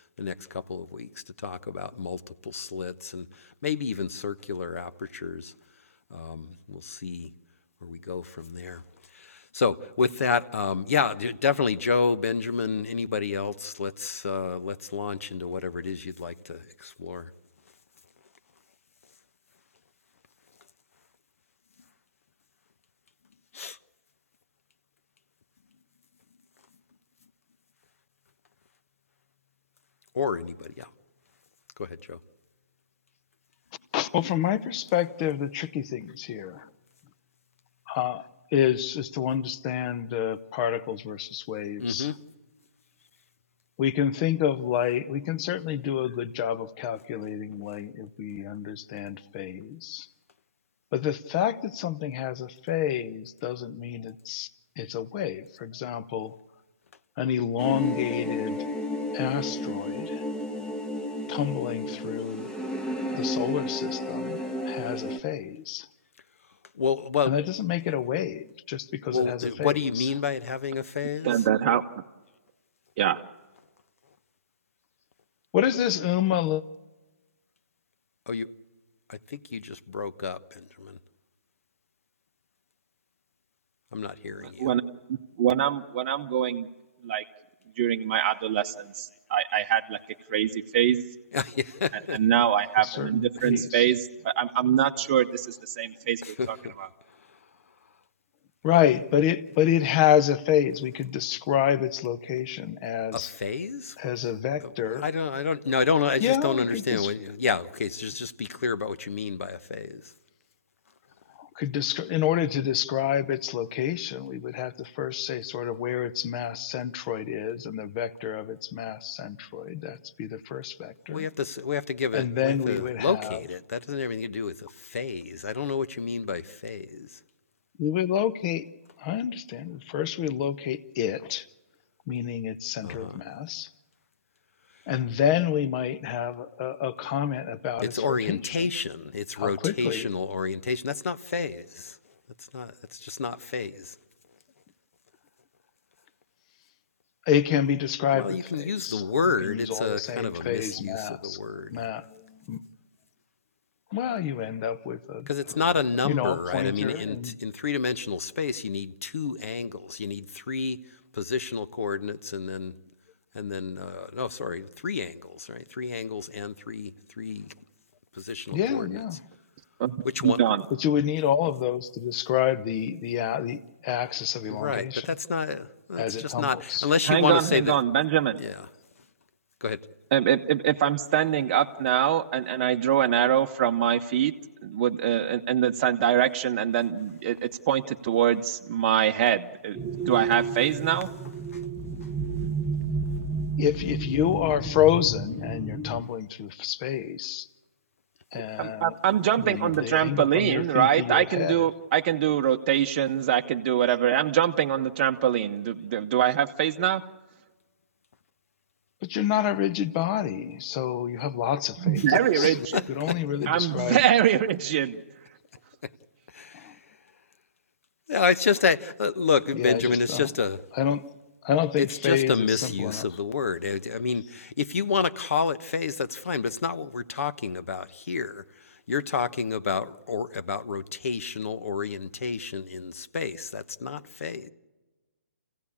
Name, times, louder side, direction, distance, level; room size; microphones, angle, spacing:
voice 1, 0.2-1.1 1.4-5.5 6.1-7.3 7.8-8.8 9.1-17.3 23.5-23.8 30.1-30.9 31.8-32.2 41.8-42.2 66.7-67.3 69.1-71.5 78.3-78.5 79.1-81.0 83.9-84.7 91.3-92.2 96.2-96.7 102.3-102.4 103.1-104.0 104.6-104.7 105.0-110.0 121.1-127.1 132.8-133.2 137.8-142.0 142.5-143.9 148.1-151.8 155.3-160.8 161.1-162.8 163.3-167.5 168.1-169.0 170.0-170.4 174.5-177.8 178.4-178.7 179.6-179.8 191.5-191.6 192.0-192.1 212.1-213.2 215.8-215.9 216.3-216.8 218.1-220.6 221.8-234.5, left 5 dB, 65° left, 0.9 m, -29 dB
voice 2, 33.9-36.7 37.9-42.2 43.8-50.1 50.9-54.5 54.8-56.3 57.2-58.6 59.1-60.2 61.3-62.5 63.1-65.9 67.2-70.2 75.5-76.6 92.8-94.0 98.6-103.4 104.0-105.1 106.2-107.1 111.4-121.3 122.1-123.5 127.8-128.7 129.0-131.5 132.1-133.7 134.9-138.7 139.4-140.1 147.3-149.1 149.4-152.6 153.9-155.8 156.0-157.3 168.5-169.2 170.7-175.1 176.0-176.9 193.6-197.5 198.3-201.7 209.0-214.1 216.5-216.8 219.5-220.3 220.7-221.0 221.4-223.1, left 10 dB, 30° left, 0.6 m, -28 dB
sound 1, 57.6-65.2, left 1 dB, 10° left, 1.2 m, -32 dB
voice 3, 71.2-71.8 73.0-73.2 84.4-84.8 85.1-86.7 87.0-87.2 87.8-90.0 90.3-91.0 92.1-96.9 169.8-169.9 170.2-170.6 177.1-178.4 180.1-184.3 184.6-191.1 198.6-207.0 211.8-212.8 213.5-215.0, right 10 dB, 35° right, 0.7 m, -24 dB
sound 2, 189.7-196.0, right 4 dB, 5° right, 0.8 m, -31 dB
27.5 x 16.0 x 8.5 m
hypercardioid pair, 150°, 8 cm